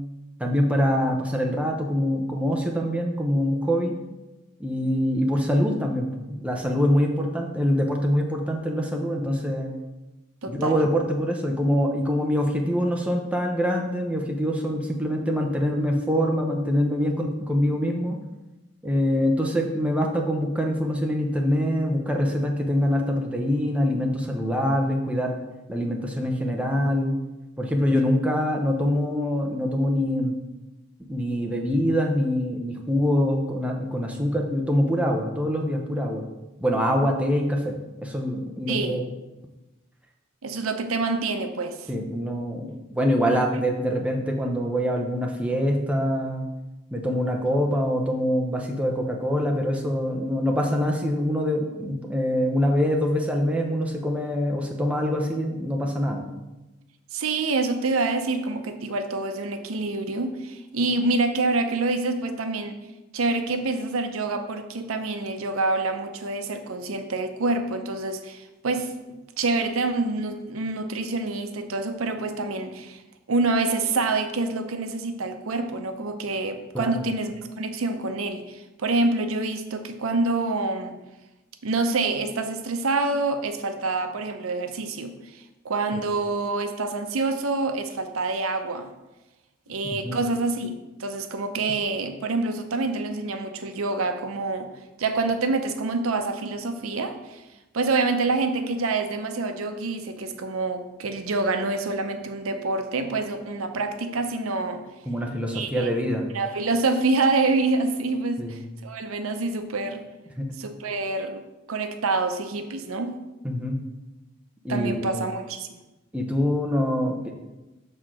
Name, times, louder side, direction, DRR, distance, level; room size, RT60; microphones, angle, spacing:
voice 1, 0.4-3.9 4.6-9.7 10.4-18.2 18.8-25.4 25.7-27.2 27.6-30.4 31.1-36.2 36.6-39.1 41.9-46.5 46.9-56.2 76.7-77.0 89.8-90.2 105.1-106.3 108.4-108.6 110.4-110.5 113.4-113.8 114.6-115.3 116.1-117.3, equal, 5° right, 1 dB, 0.7 m, -24 dB
voice 2, 10.4-10.8 38.7-39.0 40.4-41.9 57.1-62.8 63.1-73.0 73.3-81.0 81.6-88.9 89.7-94.7 95.0-97.4 97.7-104.8 105.5-105.9 106.3-110.0 110.6-111.4 111.7-113.2 114.7-115.7, right 3 dB, 85° right, 7 dB, 0.6 m, -27 dB
6.4 x 3.8 x 6.1 m, 1.0 s
head